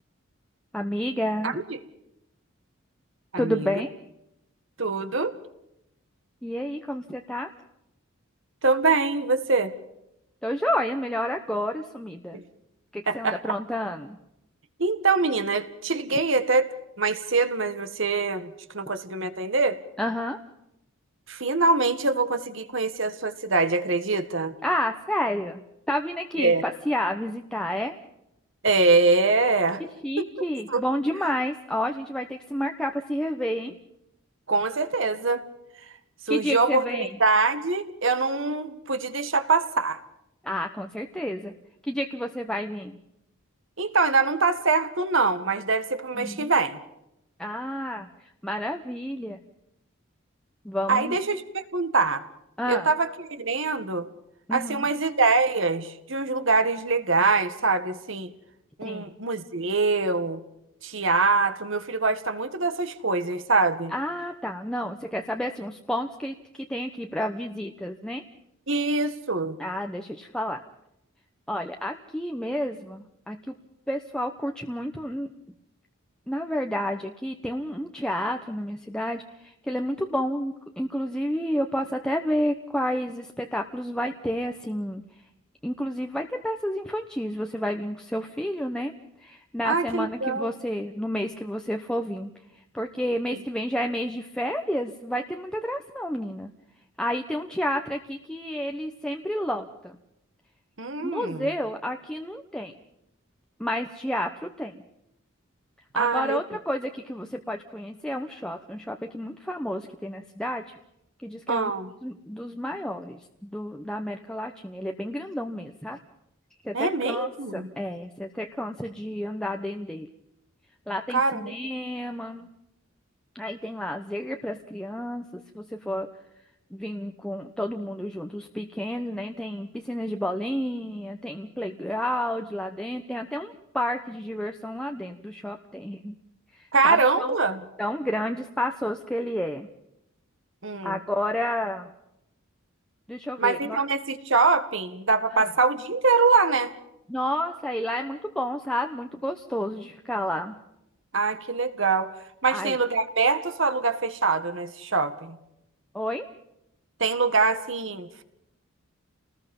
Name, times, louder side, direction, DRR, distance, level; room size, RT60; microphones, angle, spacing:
voice 1, 0.7-1.6 3.4-3.9 6.4-7.5 10.4-12.4 12.9-14.2 20.0-20.4 24.6-28.0 29.8-33.8 36.3-37.1 40.4-41.6 41.8-43.0 46.2-46.5 47.4-49.4 50.6-51.2 52.6-52.9 54.5-54.9 58.8-59.1 63.9-68.2 69.6-70.6 71.5-73.6 73.9-75.3 76.3-85.0 85.6-88.9 89.2-96.5 97.0-100.0 101.0-102.7 103.6-104.8 105.9-110.8 111.2-111.7 112.0-116.0 116.6-120.1 120.9-122.5 123.3-126.1 126.7-136.2 136.5-137.3 137.8-139.7 140.8-141.9 143.1-143.8 145.3-145.5 147.1-150.6 152.5-152.8 155.9-156.2, equal, 5° left, 3 dB, 1.0 m, -30 dB
voice 2, 1.4-1.8 3.3-3.7 4.8-5.4 8.6-9.7 12.3-12.4 13.1-13.4 14.8-19.8 21.3-24.6 26.4-26.6 28.6-29.8 30.2-30.3 30.7-30.8 34.5-35.4 36.2-40.0 43.8-46.8 50.9-52.3 52.7-54.1 54.5-58.3 58.8-60.4 60.8-63.9 68.7-69.6 89.6-90.5 93.3-93.4 100.8-101.5 106.0-106.4 111.5-111.9 116.7-117.7 121.1-121.5 136.7-137.6 140.6-141.0 143.4-146.7 151.1-152.1 152.4-155.4 157.0-158.2, right 3 dB, 65° right, 10 dB, 1.8 m, -24 dB
30.0 x 20.0 x 5.5 m, 0.83 s
head